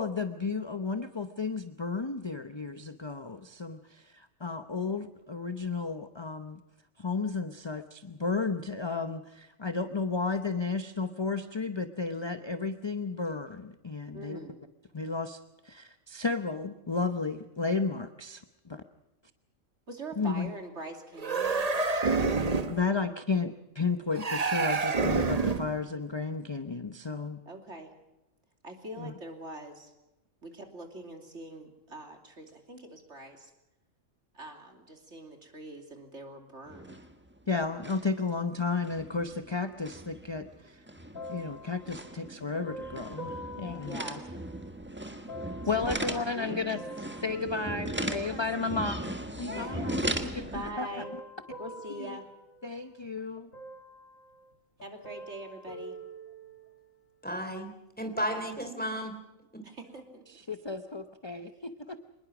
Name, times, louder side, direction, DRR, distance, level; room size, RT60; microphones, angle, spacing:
voice 1, 0.0-6.6 7.0-14.4 14.9-18.8 20.2-20.5 22.7-27.4 29.0-29.1 37.5-40.8 41.3-44.0 45.7-46.8 47.2-49.1 49.4-51.0 52.0-52.2 52.6-53.5 60.3-62.0, left 4 dB, 25° left, 9 dB, 0.8 m, -33 dB
voice 2, 14.1-14.6 19.9-21.6 27.5-27.9 28.6-29.9 30.4-33.5 34.3-37.0 43.8-44.3 45.8-46.6 49.5-51.1 51.6-52.2 54.8-56.0 58.3-58.5 59.6-60.2, right 2 dB, 60° right, 4 dB, 3.2 m, -43 dB
sound 1, 21.2-22.8 24.2-25.8, right 4 dB, 30° right, 1.0 m, -27 dB
sound 2, 36.7-37.4 37.6-38.2 38.6-50.7, right 1 dB, 10° right, 1.4 m, -38 dB
sound 3, 41.1-44.7 45.3-48.8 49.5-50.1 50.8-53.1 53.5-54.5 54.8-56.9 57.5-57.6, right 1 dB, 85° left, 2.3 m, -45 dB
voice 3, 57.2-59.2 59.5-59.6, equal, 5° left, 5 dB, 3.2 m, -34 dB
25.5 x 20.5 x 6.0 m, 0.96 s
omnidirectional pair, 1.3 m